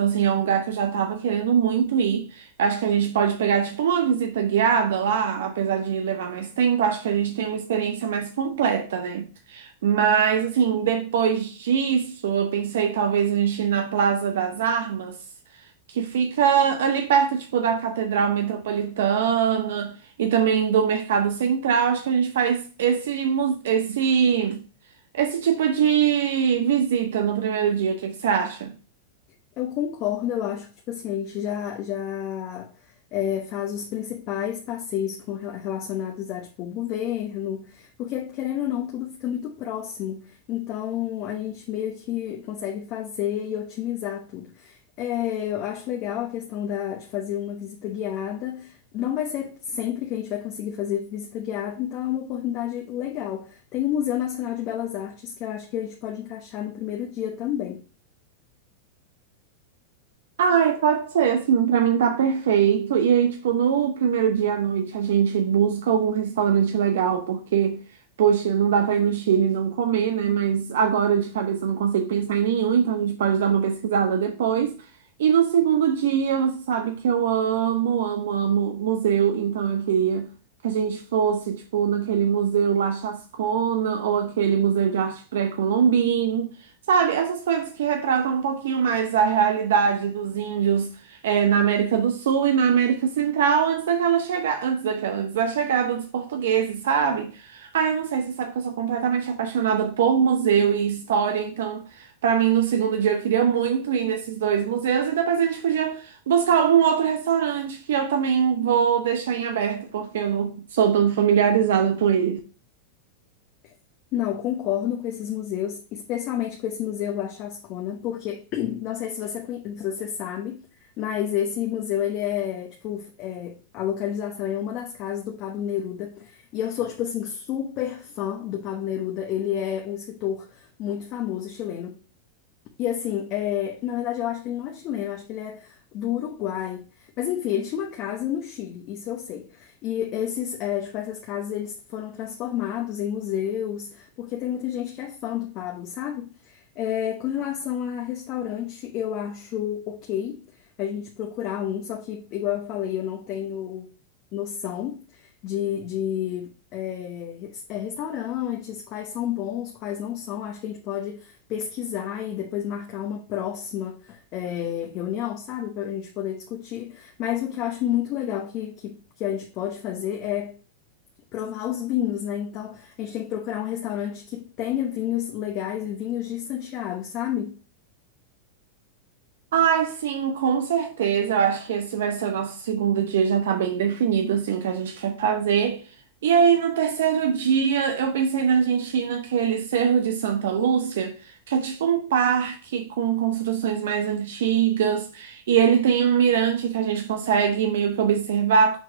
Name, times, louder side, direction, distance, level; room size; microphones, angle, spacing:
voice 1, 0.0-15.2 15.9-24.6 25.1-28.7 60.4-67.8 68.2-74.8 75.2-80.3 80.6-86.5 86.9-112.4 179.5-185.8 186.2-198.8, right 8 dB, 85° right, 0.8 m, -22 dB
voice 2, 29.6-32.7 33.1-57.8 113.6-113.7 114.1-120.6 121.0-132.0 132.8-153.9 154.3-170.6 171.3-177.6, left 10 dB, 40° left, 1.0 m, -30 dB
6.5 x 3.2 x 5.0 m
supercardioid pair, 145°, 0 cm